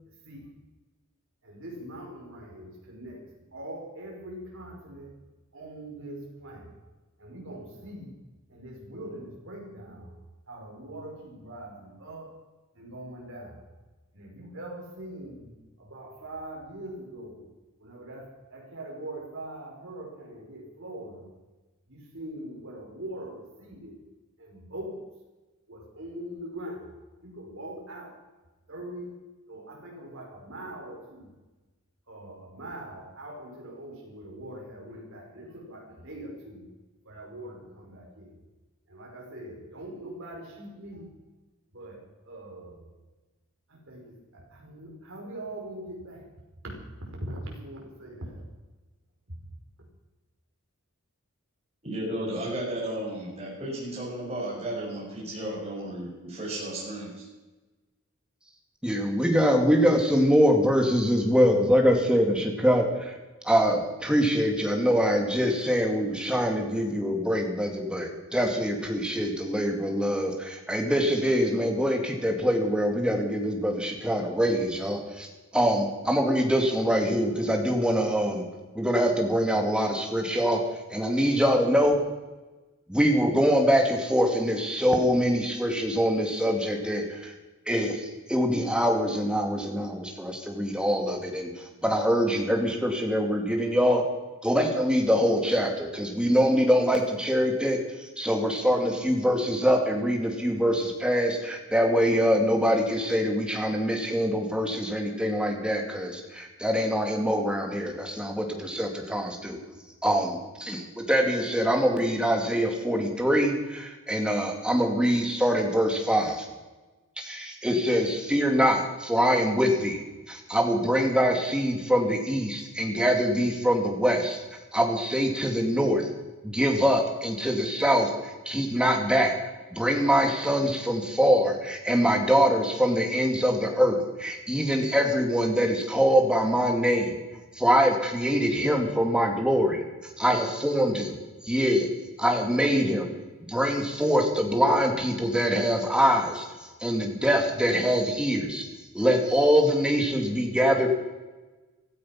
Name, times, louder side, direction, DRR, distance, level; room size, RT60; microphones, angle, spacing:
voice 1, 0.0-0.5 1.4-3.2 3.5-5.1 5.5-6.7 7.2-8.1 8.5-12.4 12.7-13.6 14.1-17.4 17.8-21.3 21.9-24.0 24.4-25.0 25.7-26.9 27.2-28.2 28.7-29.2 29.5-31.3 32.1-36.7 37.0-38.4 38.9-41.1 41.7-42.9 43.7-46.3 46.6-48.5, right 1 dB, 60° right, 0 dB, 5.0 m, -42 dB
voice 2, 51.8-57.2, right 1 dB, 30° right, -5 dB, 7.1 m, -34 dB
voice 3, 58.8-63.1 63.5-75.3 75.5-78.4 78.7-80.6 80.9-82.0 82.9-87.3 87.7-91.5 91.8-94.0 94.4-97.8 98.2-109.6 110.0-116.5 117.2-120.0 120.3-124.4 124.7-126.1 126.4-129.3 129.7-137.2 137.5-139.8 140.2-141.9 142.2-143.1 143.5-146.5 146.8-148.7 148.9-150.9, equal, 5° right, 2 dB, 2.3 m, -24 dB
16.0 x 14.0 x 5.9 m, 1.2 s
head